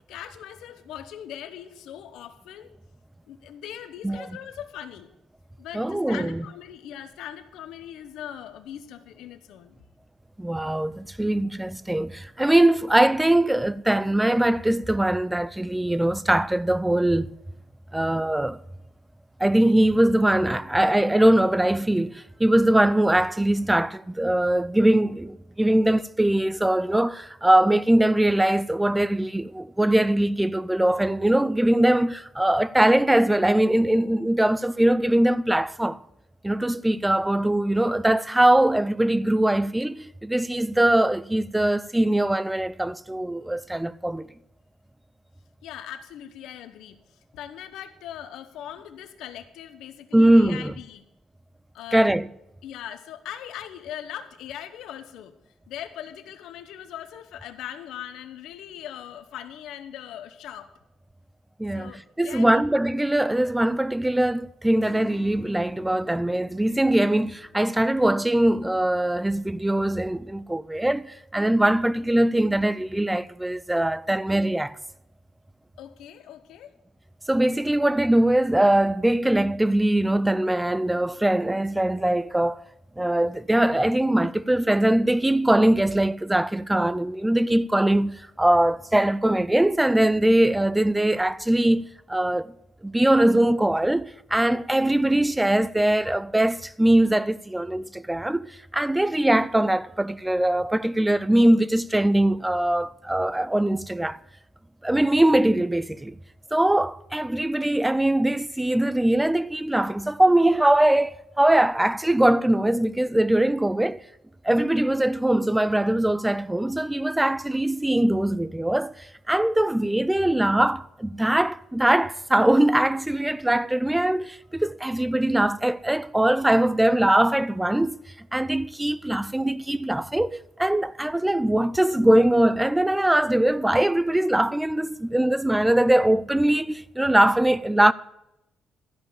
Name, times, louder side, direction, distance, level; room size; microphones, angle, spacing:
voice 1, 0.1-2.7 3.3-5.1 5.6-9.8 45.6-47.0 47.3-51.1 51.7-52.0 52.6-55.3 55.7-60.7 61.7-62.6 75.8-76.7, left 10 dB, 85° left, 0.9 m, -40 dB
voice 2, 4.0-4.4 5.7-6.5 10.4-17.3 17.9-18.6 19.4-36.0 36.4-44.3 50.1-50.7 51.9-52.3 61.6-74.8 77.3-82.6 83.0-92.5 92.8-104.2 104.8-106.1 106.5-114.0 114.4-128.0 128.3-137.9, right 1 dB, 10° right, 0.4 m, -22 dB
Acoustic guitar, 64.8-71.1 71.5-71.6 72.0-72.1, left 4 dB, 40° left, 2.9 m, -51 dB
13.0 x 5.4 x 7.2 m
cardioid pair, 90°, 0 cm